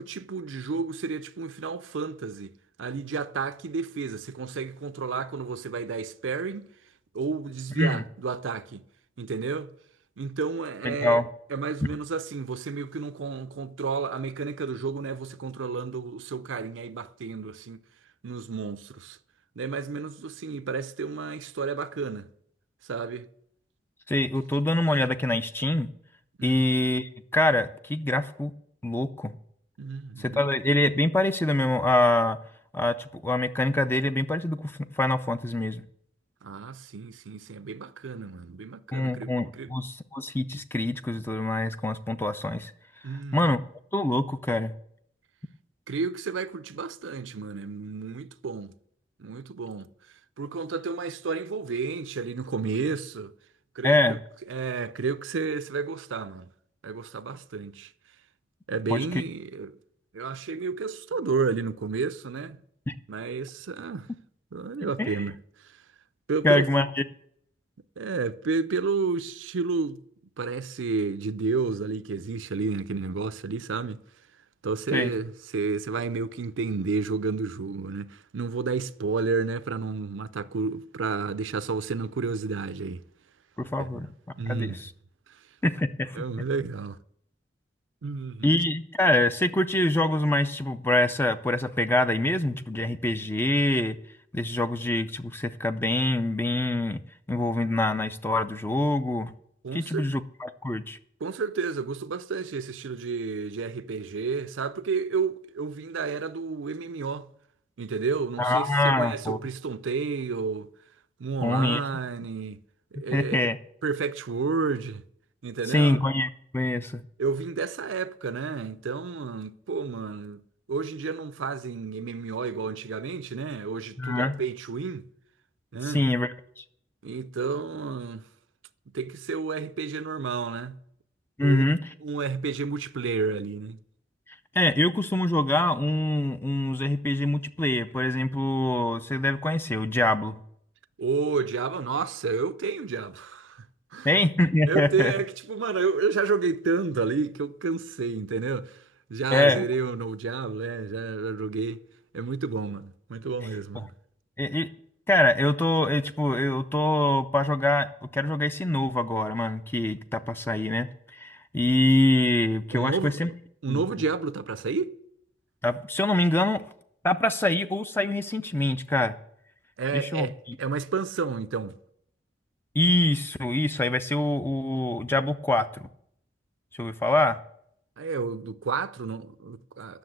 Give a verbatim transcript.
tipo de jogo seria tipo um Final Fantasy, ali de ataque e defesa. Você consegue controlar quando você vai dar sparring ou desviar hum. do ataque, entendeu? Então é, é mais ou menos assim, você meio que não con controla, a mecânica do jogo, né, você controlando o seu carinha e batendo assim nos monstros. É mais ou menos assim, parece ter uma história bacana, sabe? Sei, eu tô dando uma olhada aqui na Steam e, cara, que gráfico louco. Você tá, ele é bem parecido mesmo, a, a, tipo, a mecânica dele é bem parecida com o Final Fantasy mesmo. Ah, sim, sim, sim, é bem bacana, mano, bem bacana. Com, creio, com creio. Os, os hits críticos e tudo mais, com as pontuações. Hum. Mano, eu tô louco, cara. Creio que você vai curtir bastante, mano, é muito bom, muito bom. Por conta de ter uma história envolvente ali no começo, creio, é. que, é, creio que você, você vai gostar, mano, vai gostar bastante. É bem, que... eu achei meio que assustador ali no começo, né, mas ah, valeu a pena. Pelo, Cara, pelo, é, pelo estilo, parece, de Deus ali que existe ali, naquele negócio ali, sabe? Então você você vai meio que entender jogando o jogo, né? Não vou dar spoiler, né? Pra não matar, pra deixar só você na curiosidade aí. Por favor, cadê hum. isso? É muito legal. Uhum. E, cara, você curte jogos mais, tipo, por essa, por essa pegada aí mesmo? Tipo, de R P G... Desses jogos de, tipo, que você fica bem, bem envolvido na, na história do jogo. Com que cer... tipo de jogo você curte? Com certeza, eu gosto bastante desse estilo de, de R P G, sabe? Porque eu, eu vim da era do M M O, entendeu? Não ah, sei se você conhece pô. o Priston Tale, Moon Online, é, Perfect World, entendeu? Sim, conheço, conheço. Eu vim dessa época, né? Então, pô, mano... Hoje em dia não fazem M M O igual antigamente, né? Hoje tudo uhum. é pay to win, né? Sim, é verdade. Então, tem que ser o R P G normal, né? Uhum. Um R P G multiplayer ali, né? É, eu costumo jogar um, uns R P G multiplayer. Por exemplo, você deve conhecer o Diablo. O Diablo, nossa, eu tenho Diablo. Tem? Eu tenho, é que tipo, mano, eu, eu já joguei tanto ali que eu cansei, entendeu? Já é. zerei o No Diablo, é, já, já joguei. É muito bom, mano. Muito bom mesmo. Mano. E, e, cara, eu tô, eu, tipo, eu tô pra jogar, eu quero jogar esse novo agora, mano, que, que tá pra sair, né? E que eu um acho novo, que vai ser... Um novo Diablo tá pra sair? Tá, se eu não me engano, tá pra sair ou saiu recentemente, cara. É, Deixa eu... é, é uma expansão, então. Isso, isso. Aí vai ser o, o Diablo quatro. Deixa eu ouvir falar. É, o do quatro, não,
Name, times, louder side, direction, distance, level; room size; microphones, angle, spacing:
voice 1, 0.0-6.7 7.1-8.9 9.2-9.7 10.2-11.2 11.5-17.8 18.2-19.2 19.6-22.3 22.9-23.3 26.4-26.6 29.8-30.4 36.4-39.7 43.0-43.6 45.9-48.7 49.2-49.9 50.4-53.3 53.8-54.2 54.5-56.5 56.8-57.9 58.7-59.8 60.1-62.6 63.1-64.1 64.5-65.3 66.3-66.7 68.0-70.0 70.4-74.0 74.6-83.0 83.8-83.9 84.4-84.8 86.2-87.0 88.0-88.6 99.6-100.1 101.2-107.3 107.8-110.7 111.2-112.6 112.9-113.4 113.8-115.0 115.4-116.0 117.2-120.4 120.7-125.0 125.7-126.0 127.0-128.2 128.9-130.8 131.4-131.7 132.0-133.8 141.0-143.6 143.9-144.1 144.7-148.8 149.1-151.8 152.1-153.9 162.7-163.2 163.6-165.0 169.8-171.8 178.0-180.0, right 5 dB, 90° right, 0.5 m, -31 dB
voice 2, 10.8-11.3 24.1-25.9 26.4-28.5 28.8-29.3 30.2-32.4 32.7-35.8 38.9-42.7 43.3-43.6 43.9-44.7 53.8-54.2 58.9-59.0 62.9-63.0 65.0-65.2 66.4-67.0 74.9-75.1 83.6-84.1 84.4-84.9 85.6-86.2 88.4-94.0 94.3-97.0 97.3-99.3 99.7-101.0 108.4-109.4 111.4-111.8 113.1-113.6 115.7-117.0 124.0-124.4 125.8-126.6 131.4-131.8 134.5-140.4 144.0-145.1 149.3-149.6 154.4-154.7 155.1-157.9 158.1-163.3 163.7-163.8 165.6-166.6 167.0-169.1 169.9-170.3 172.7-175.9 176.8-177.4, left 1 dB, 10° left, 0.5 m, -25 dB
9.6 x 6.8 x 7.8 m
head